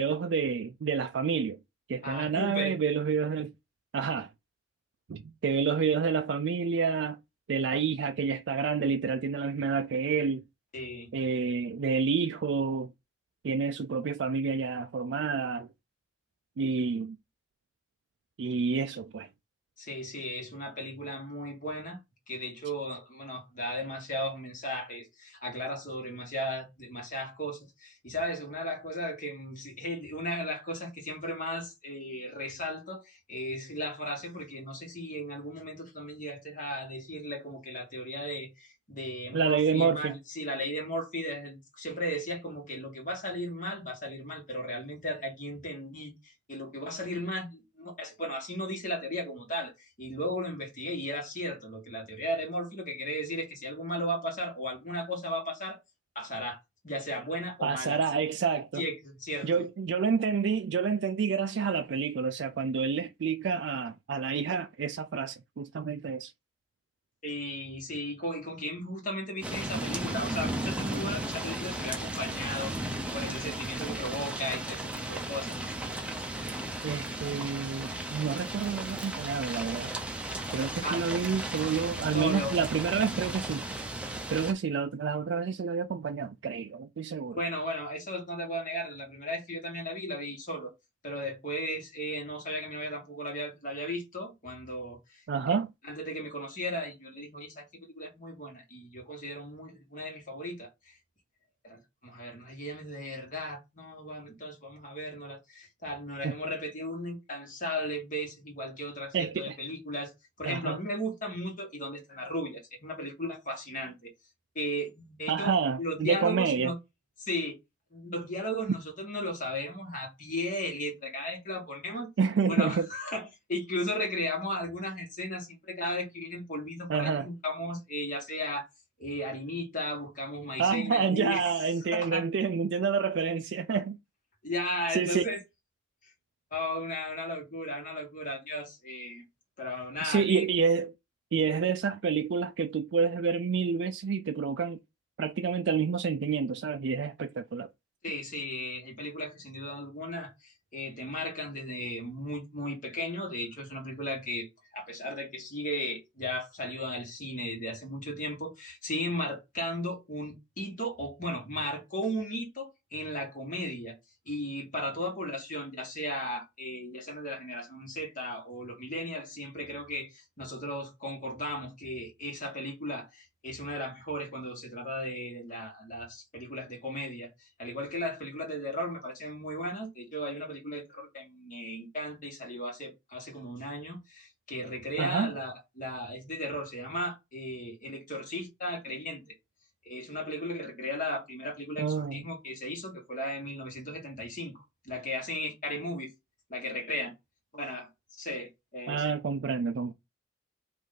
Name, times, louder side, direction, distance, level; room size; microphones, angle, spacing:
voice 1, 0.0-1.6 1.9-3.5 3.9-4.3 5.1-7.2 7.5-10.4 11.1-12.9 13.4-15.7 16.6-17.2 18.4-19.3 39.3-40.1 57.6-58.8 59.4-66.3 76.8-79.9 80.5-83.6 84.3-87.4 95.3-95.7 106.2-106.3 109.1-109.6 110.5-110.8 115.3-116.7 122.2-122.9 126.9-127.3 130.6-134.0 134.9-135.2 140.0-140.9 141.3-144.8 145.2-147.7 185.0-185.3 191.8-192.2 198.9-199.9, right 6 dB, 70° right, 0.4 m, -29 dB
voice 2, 2.0-2.8 10.7-11.1 19.8-22.0 22.3-55.8 56.2-56.6 56.8-58.0 58.8-59.5 67.2-72.7 73.1-75.6 80.8-81.1 82.1-82.5 87.4-90.7 91.0-95.0 95.5-95.6 95.8-101.0 101.6-110.1 110.4-114.1 114.6-116.8 117.3-117.6 117.9-122.1 122.5-128.7 129.0-131.5 131.9-132.2 134.4-135.4 136.5-139.2 139.6-140.5 148.0-150.3 150.7-164.0 164.3-189.2 189.9-196.1 196.5-197.1 197.5-199.0, equal, 45° left, 1.7 m, -36 dB
sound 1, 69.4-84.5, right 1 dB, 5° right, 0.6 m, -35 dB
5.1 x 2.6 x 3.8 m
head